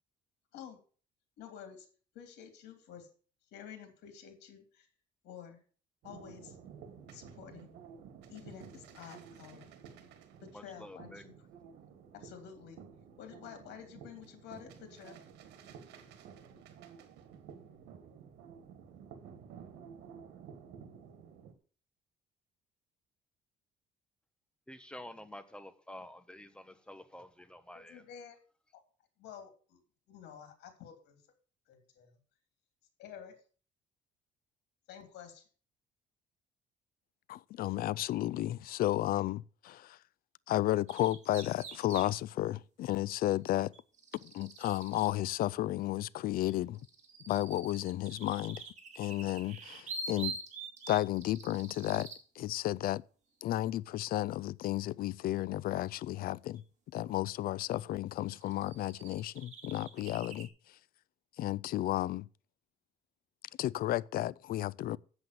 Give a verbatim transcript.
Oh, no worries. Appreciate you for sharing and appreciate you for always supporting, even at this odd hour. Much love, Nick. Absolutely. What did, why, why did you bring what you brought in, Latrell? He's showing on my tele uh, that he's on his telephone, so you know my end. There? Well, you know, I, I pulled the refer- couldn't tell. Eric, same question. Um, absolutely. So, um, I read a quote by that philosopher, and it said that um, all his suffering was created by what was in his mind. And then, in diving deeper into that, it said that ninety percent of the things that we fear never actually happen. That most of our suffering comes from our imagination, not reality. And to um, to correct that, we have to re-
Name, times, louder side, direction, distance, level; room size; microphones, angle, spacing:
voice 1, 1.4-1.9 2.1-3.1 3.5-4.9 5.2-5.6 6.0-6.6 7.1-7.7 8.3-9.7 10.4-11.3 12.1-12.8 13.2-15.2 27.7-28.4 29.2-29.8 30.1-31.2 31.7-32.2 33.0-33.3 34.9-35.4, left 8 dB, 80° left, 2.9 m, -50 dB
Chinese Fireworks - New Year Celebration, 6.0-21.5, right 7 dB, 85° right, 1.7 m, -53 dB
voice 2, 10.5-11.2 24.7-28.0, left 1 dB, 5° left, 1.2 m, -49 dB
voice 3, 37.3-40.0 40.5-43.7 44.2-46.8 47.3-48.6 49.0-50.4 50.9-52.1 52.4-53.0 53.4-56.6 56.9-60.5 61.4-62.2 63.6-65.0, left 15 dB, 60° left, 0.4 m, -33 dB
sound 1, 40.9-42.1 43.7-45.1 46.5-52.2 56.6-56.7 57.8-57.9 58.3-60.5, right 4 dB, 45° right, 2.6 m, -45 dB
7.9 x 7.9 x 6.9 m
cardioid pair, 110°, 17 cm